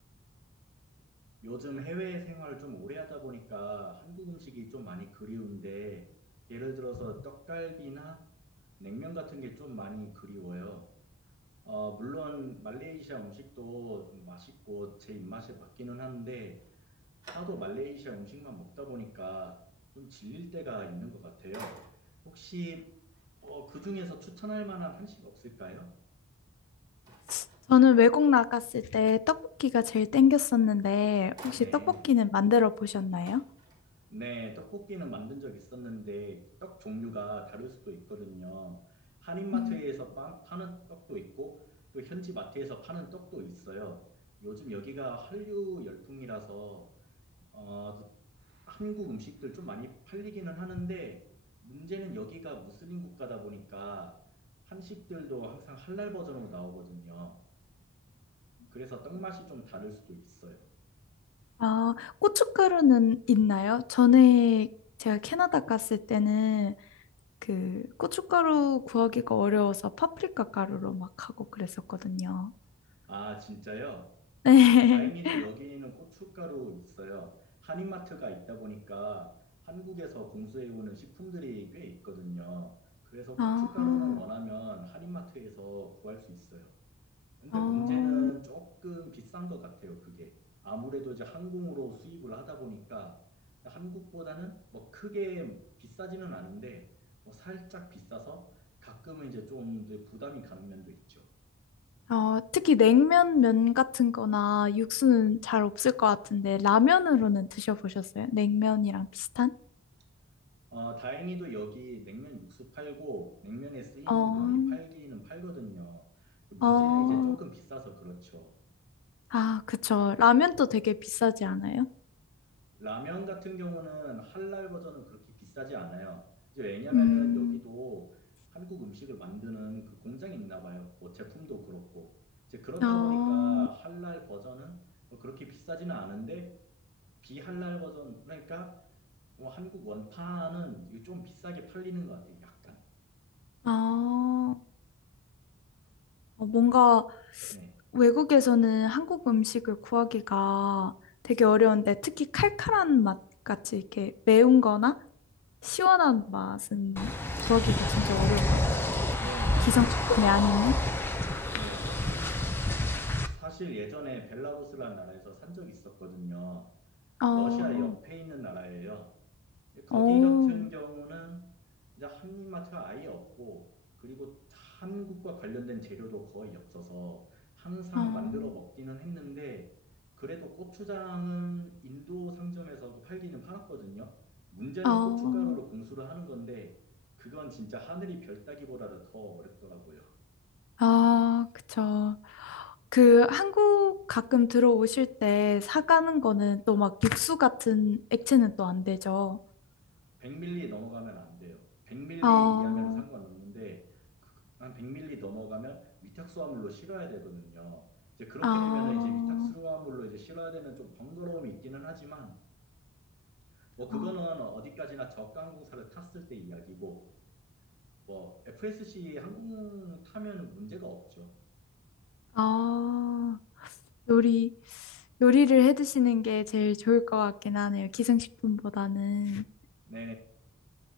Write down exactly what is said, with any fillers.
요즘 해외 생활을 좀 오래 하다 보니까 한국 음식이 좀 많이 그리운데, 예를 들어서 떡갈비나 냉면 같은 게 좀 많이 그리워요. 어, 물론 말레이시아 음식도 좀 맛있고 제 입맛에 맞기는 한데, 하도 말레이시아 음식만 먹다 보니까 좀 질릴 때가 있는 것 같아요. 혹시 어, 그 중에서 추천할 만한 한식 없을까요? 저는 외국 나갔을 때 떡볶이가 제일 땡겼었는데, 혹시 네. 떡볶이는 만들어 보셨나요? 네, 떡볶이는 만든 적 있었는데 떡 종류가 다를 수도 있거든요. 음, 한인마트에서 빠- 파는 떡도 있고 또 현지 마트에서 파는 떡도 있어요. 요즘 여기가 한류 열풍이라서 어, 한국 음식들 좀 많이 팔리기는 하는데, 문제는 여기가 무슬림 국가다 보니까 한식들도 항상 할랄 버전으로 나오거든요. 그래서 떡 맛이 좀 다를 수도 있어요. 아, 고춧가루는 있나요? 전에 제가 캐나다 갔을 때는 그 고춧가루 구하기가 어려워서 파프리카 가루로 막 하고 그랬었거든요. 아, 진짜요? 네. 다행히도 여기는 고춧가루 있어요. 한인마트가 있다 보니까 한국에서 공수해오는 식품들이 꽤 있거든요. 그래서 고춧가루는 아, 원하면 한인마트에서 구할 수 있어요. 근데 어, 문제는 조금 비싼 것 같아요, 그게. 아무래도 이제 항공으로 수입을 하다 보니까 한국보다는 뭐 크게 비싸지는 않은데 뭐 살짝 비싸서 가끔은 이제 좀 이제 부담이 가는 면도 있죠. 어, 특히 냉면 면 같은 거나 육수는 잘 없을 것 같은데, 라면으로는 드셔보셨어요? 냉면이랑 비슷한? 어, 다행히도 여기 냉면 육수 팔고 냉면에 쓰이는 거 많이 어, 팔기는 팔거든요. 문제는 이제 어, 조금 비싸서 그렇죠. 아, 그쵸. 라면도 되게 비싸지 않아요? 라면 같은 경우는 할랄 버전은 그렇게 비싸지 않아요. 이제 왜냐면은 음, 여기도 한국 음식을 만드는 그 공장이 있나 봐요. 뭐 제품도 그렇고. 이제 그렇다 어, 보니까 할랄 버전은 뭐 그렇게 비싸지는 않은데, 비할랄 버전, 그러니까 뭐 한국 원판은 이게 좀 비싸게 팔리는 것 같아요. 약간. 아, 어, 뭔가 네. 외국에서는 한국 음식을 구하기가 되게 어려운데 특히 칼칼한 맛 같이 이렇게 매운 거나 시원한 맛은 구하기가 진짜 어려운 것 같아요. 네네. 기성식품이 아니면. 네. 사실 예전에 벨라루스라는 나라에서 산 적이 있었거든요. 러시아 어, 옆에 있는 나라예요. 거기 어, 같은 경우는 이제 한인마트가 아예 없고, 그리고 한국과 관련된 재료도 거의 없어서 항상 만들어 어, 먹기는 했는데, 그래도 고추장은 인도 상점에서도 팔기는 팔았거든요. 문제는 어, 고춧가루로 공수를 하는 건데, 그건 진짜 하늘이 별 따기보다도 더 어렵더라고요. 아, 그쵸. 그 한국 가끔 들어오실 때 사가는 거는 또 막 육수 같은 액체는 또 안 되죠. 백 밀리리터 넘어가면 안 돼요. 백 밀리리터 이하면 아, 상관없는데, 한 백 밀리리터 넘어가면 위탁수화물로 실어야 되거든요. 이제 그렇게 되면 이제 아, 위탁수화물로 이제 실어야 되는 좀 번거로움이 있기는 하지만, 뭐 어, 그거는 어디까지나 저가 항공사를 탔을 때 이야기고, 뭐 에프에스씨 항공 타면 문제가 없죠. 아, 요리, 요리를 해 드시는 게 제일 좋을 것 같긴 하네요. 기생식품보다는. 네,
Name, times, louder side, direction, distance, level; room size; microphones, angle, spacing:
voice 1, 1.4-6.0 6.5-8.2 8.8-10.9 11.6-16.6 17.3-19.6 19.9-21.8 22.2-22.9 23.4-25.9 31.6-32.0 34.1-38.8 39.2-41.6 41.9-44.0 44.4-46.9 47.5-48.1 48.5-51.2 51.6-54.1 54.7-57.4 58.7-60.6 73.1-74.1 74.9-77.3 77.6-79.3 79.6-82.7 83.1-86.7 87.4-90.3 90.6-93.2 93.6-96.9 97.2-98.5 98.8-101.2 110.7-116.0 116.5-118.5 122.8-126.2 126.5-128.1 128.5-132.1 132.5-134.8 135.1-136.5 137.2-138.8 139.4-142.8 147.5-147.7 159.2-160.0 161.5-162.3 163.3-166.7 167.3-169.1 169.7-171.5 172.0-173.7 174.0-179.7 180.2-184.1 184.5-186.7 187.2-190.1 200.2-201.6 201.9-203.8 204.2-204.3 204.6-207.8 208.2-212.4 213.8-217.0 218.1-221.3 229.9-230.1, right 2 dB, 55° right, 1.4 m, -41 dB
sound 1, 16.6-18.0 18.5-18.6 20.9-21.2 21.5-22.3 27.0-28.3 30.4-30.5 30.8-32.1 32.5-32.6 32.8-34.1, right 2 dB, 20° right, 2.1 m, -52 dB
voice 2, 27.3-33.4 39.5-39.8 61.6-64.7 65.0-66.7 67.5-72.5 74.4-75.4 83.4-84.2 87.5-88.3 102.1-109.5 114.1-114.8 116.6-117.4 119.3-121.9 126.9-127.6 132.8-133.7 143.6-144.6 146.4-147.0 147.4-147.5 147.9-150.9 151.2-153.2 153.5-155.0 155.6-157.1 157.4-158.6 159.7-160.7 167.2-167.9 169.9-170.7 178.0-178.5 184.8-185.6 190.8-199.4 202.2-203.0 208.4-209.5 213.9-214.1 222.4-223.4 224.1-224.5 225.2-229.4, left 8 dB, 80° left, 0.3 m, -24 dB
sound 2, 157.0-163.3, left 1 dB, 10° left, 0.4 m, -29 dB
11.0 x 7.4 x 2.7 m
head